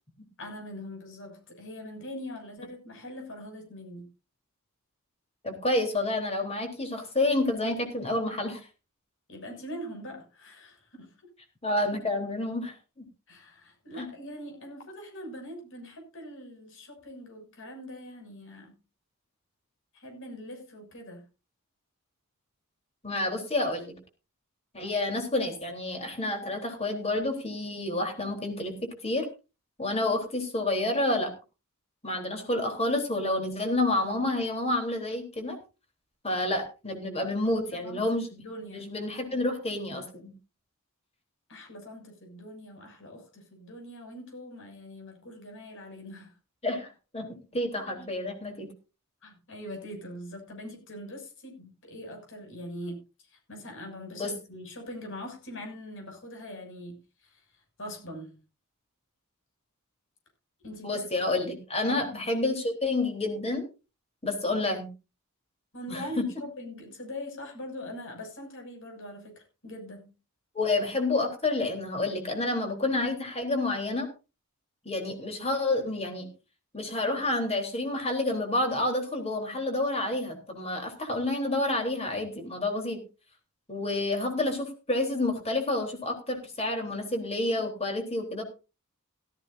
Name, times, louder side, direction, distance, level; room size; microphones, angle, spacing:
voice 1, 0.4-4.1 9.3-11.1 13.3-18.8 19.9-21.3 37.8-38.8 41.5-46.3 48.0-48.1 49.2-53.0 53.3-57.4 57.8-58.4 60.6-61.1 61.8-62.1 65.7-70.1, equal, 60° left, 6.7 m, -42 dB
voice 2, 5.4-8.7 11.6-12.7 14.0-14.1 23.0-23.9 24.7-29.3 29.8-31.3 32.0-35.6 36.2-38.3 38.7-40.3 46.6-48.7 54.1-54.3 60.8-63.6 64.2-64.9 65.9-66.2 70.5-74.1 74.9-76.3 76.7-83.0 83.7-88.4, left 2 dB, 30° left, 3.7 m, -29 dB
17.0 x 13.5 x 2.6 m
head